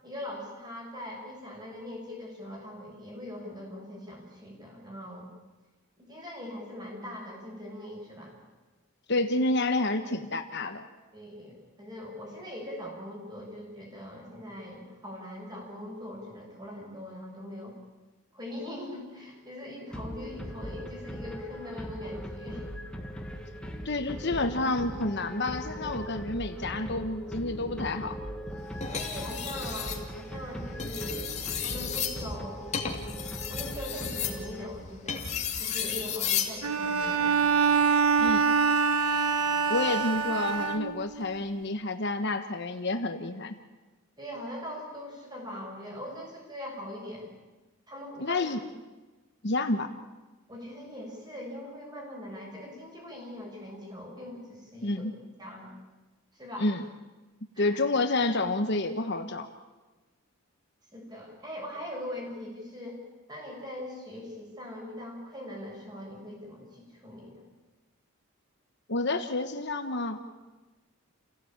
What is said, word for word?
一个老师他在分享那个链接的时候，他会也会有很多同学想去的，然后竞争力还是蛮大的，竞争力是吧？对，竞争压力还是挺大的。对，反正我现在也在找工作，就觉得现在好难找工作，真的投了很多，然后都没有回应，就是一投就一投，就是一个坑的那种感觉。对，就基本上很难吧。现在我感觉每家都经济都不太好。裁员厉害，加拿大裁员也很厉害。对呀，好像到处都是的吧？我觉得欧洲是不是要好一点？他们应该一一样吧？我觉得也是，因为会慢慢的来，这个经济会影响全球，并不只是一个国家，嗯、是吧？嗯，对中国现在找工作也不好找。是的，哎，我还有个问题，就是当你在学习上遇到困难的时候，你会怎么去处理呢？我在学习上吗？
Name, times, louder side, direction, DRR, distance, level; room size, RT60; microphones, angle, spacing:
voice 1, 0.0-5.3 6.0-8.4 11.1-17.8 18.3-22.6 28.9-31.3 31.6-32.7 33.5-37.4 39.8-40.0 44.2-47.3 47.9-48.5 50.5-55.1 55.4-55.7 56.3-56.8 57.5-57.8 60.9-63.0 63.3-67.4, left 1 dB, 20° right, -1 dB, 7.1 m, -41 dB
voice 2, 9.1-10.8 23.8-28.2 38.2-38.5 39.7-43.5 48.2-48.6 49.4-49.9 54.8-55.1 56.6-56.8 57.6-59.5 68.9-70.2, left 2 dB, 50° left, 7 dB, 1.2 m, -29 dB
sound 1, 19.9-35.0, equal, 5° left, 1.8 m, -39 dB
sound 2, 28.8-30.0 30.7-36.6 38.0-38.3, left 7 dB, 30° left, 2.8 m, -33 dB
Bowed string instrument, 36.6-41.2, right 5 dB, 85° right, 1.8 m, -25 dB
29.0 x 17.0 x 8.9 m, 1.2 s
head